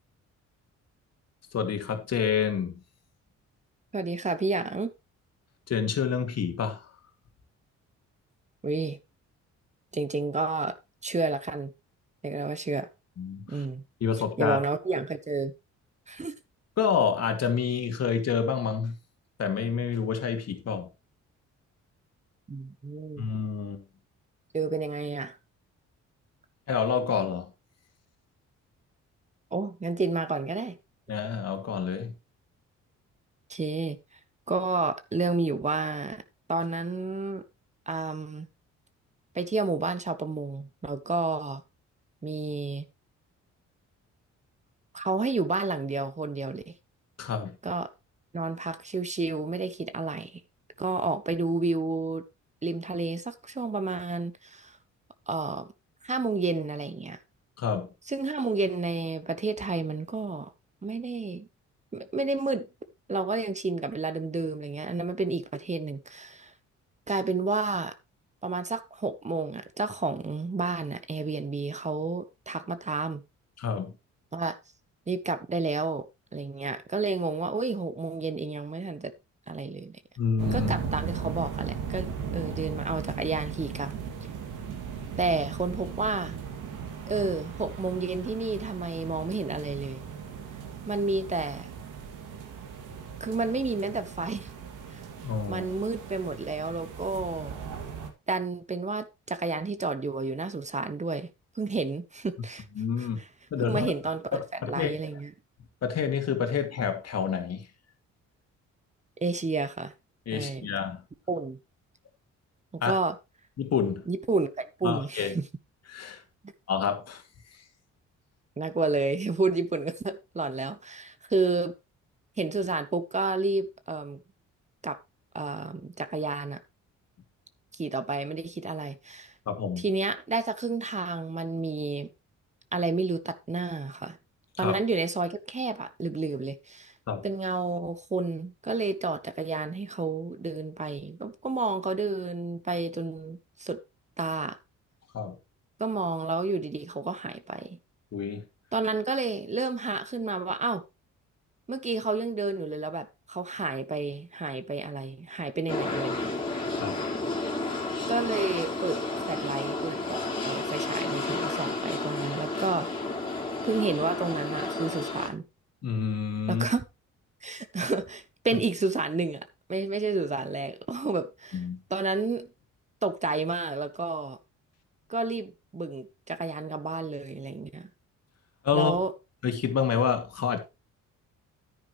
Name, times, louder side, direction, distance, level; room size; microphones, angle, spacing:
voice 1, 1.5-2.7 5.7-6.9 13.2-13.7 14.0-14.6 16.8-18.9 19.4-20.9 23.2-23.8 26.7-27.5 31.1-32.1 47.2-47.5 57.6-57.9 73.6-73.9 80.2-80.9 95.2-95.7 102.8-103.2 103.5-103.9 104.3-104.9 105.8-107.6 110.3-111.0 112.8-113.0 113.6-114.0 114.8-115.3 115.9-116.2 116.7-117.2 129.5-129.8 134.6-134.8 137.1-137.3 145.1-145.4 148.1-148.4 156.7-157.0 165.8-166.6 171.5-171.8 178.6-179.0 179.4-180.6, left 7 dB, 55° left, 2.5 m, -28 dB
voice 2, 3.9-4.9 8.6-9.0 9.9-10.8 11.0-11.7 12.2-12.9 13.5-13.8 14.4-15.5 16.1-16.3 22.5-23.3 24.5-25.4 29.5-30.8 33.5-34.0 34.5-36.2 36.5-37.4 37.9-38.5 39.3-41.6 42.2-42.9 44.9-46.7 47.6-47.9 48.3-50.4 50.8-52.2 52.6-54.8 55.3-55.7 56.0-57.2 58.1-60.5 60.8-61.5 61.9-62.7 63.1-66.5 67.1-67.9 68.4-73.2 74.3-74.6 75.1-76.1 76.3-79.1 79.5-80.0 80.5-83.9 85.2-86.4 87.1-90.0 90.9-91.7 93.2-94.5 94.9-95.0 95.5-97.5 98.3-101.3 101.5-102.6 103.0-103.3 103.7-105.3 109.2-109.9 110.3-110.7 111.3-111.6 112.7-113.1 114.1-115.5 118.6-121.7 122.4-124.2 124.8-125.0 125.3-126.6 127.8-129.3 129.8-132.1 132.7-134.2 134.6-136.9 137.2-143.8 144.2-144.6 145.8-147.8 148.7-150.8 151.7-156.3 158.1-159.0 159.3-162.9 163.6-165.5 166.5-166.8 167.4-172.5 173.0-174.4 175.1-177.9 178.7-179.1, right 3 dB, 25° right, 1.0 m, -30 dB
sound 1, 80.4-98.1, right 7 dB, 90° right, 2.6 m, -37 dB
sound 2, 155.7-165.3, left 2 dB, 15° left, 3.5 m, -31 dB
10.5 x 9.6 x 3.2 m
cardioid pair, 90°, 30 cm